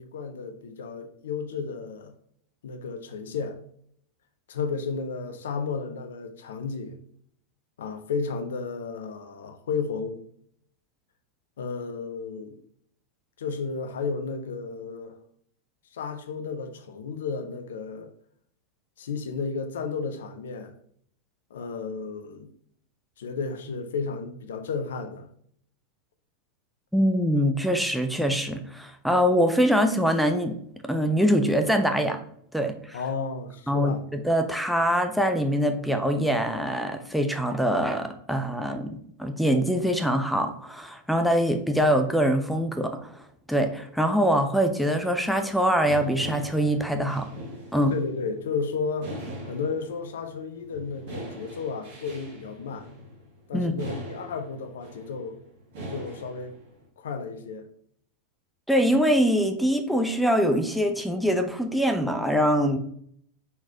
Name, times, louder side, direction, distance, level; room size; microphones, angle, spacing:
voice 1, 0.0-2.1 2.6-3.6 4.5-7.0 7.8-10.2 11.6-12.5 13.4-15.1 15.9-18.1 19.0-20.7 21.5-22.5 23.2-25.3 32.9-34.0 47.9-49.2 49.5-52.9 53.5-55.4 55.9-56.5 57.0-57.7, left 5 dB, 60° left, 0.5 m, -33 dB
voice 2, 26.9-30.6 30.8-32.2 32.5-33.0 33.7-43.1 43.5-47.3 47.7-47.9 53.5-53.7 58.7-62.8, equal, ahead, 0.5 m, -24 dB
sound 1, 45.8-50.3 50.6-56.9, right 1 dB, 50° right, 1.7 m, -41 dB
4.2 x 3.9 x 2.8 m
figure-of-eight pair, 90°, 0 cm